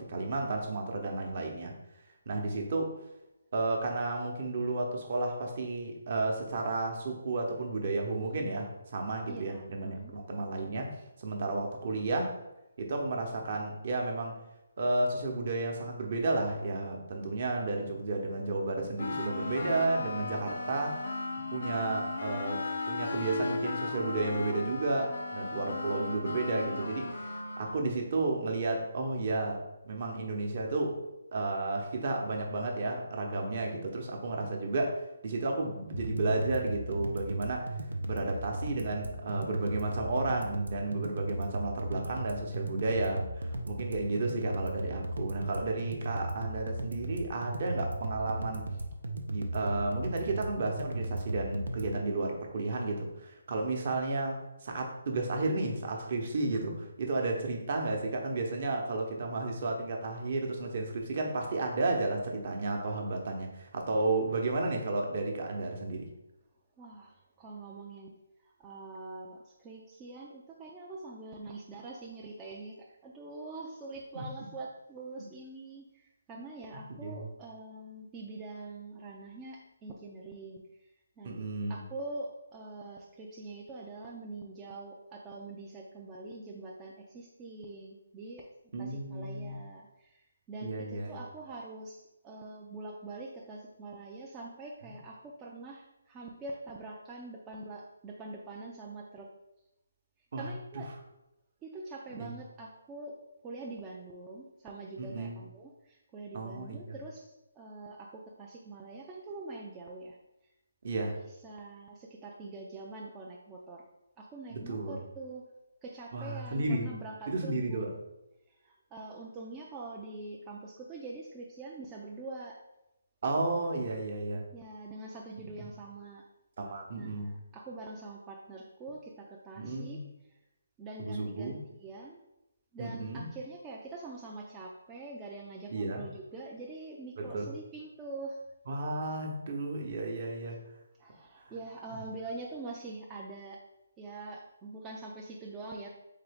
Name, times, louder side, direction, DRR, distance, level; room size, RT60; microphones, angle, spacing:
voice 1, 0.0-1.7 2.3-2.9 3.5-10.9 11.2-12.3 12.8-14.4 14.8-21.0 21.5-31.0 31.3-37.7 38.1-48.6 49.3-66.1 74.1-74.2 77.0-77.3 81.2-81.8 88.7-89.6 90.6-91.2 100.3-100.8 102.2-102.3 105.0-105.4 106.3-107.0 110.8-111.2 114.5-115.0 116.1-116.9 117.3-117.9 123.2-124.4 125.6-125.7 126.6-127.3 129.6-130.0 131.0-131.6 132.8-133.3 135.7-136.0 137.2-137.5 138.7-140.6, right 2 dB, 45° right, 2 dB, 0.8 m, -32 dB
voice 2, 9.3-10.2 66.8-68.1 68.4-88.5 88.8-99.3 100.4-100.9 101.6-103.2 103.4-110.2 111.4-113.8 114.2-115.4 115.8-117.9 118.5-122.6 124.5-126.3 127.0-130.0 130.3-130.4 130.8-132.2 132.7-138.4 141.0-143.6 144.0-145.9, right 3 dB, 15° right, -3 dB, 0.3 m, -44 dB
sound 1, 19.0-27.8, left 3 dB, 65° left, 0.5 m, -36 dB
sound 2, 35.9-51.9, right 1 dB, 80° right, 0.6 m, -36 dB
3.8 x 3.7 x 3.5 m, 0.92 s
hypercardioid pair, 165°, 0 cm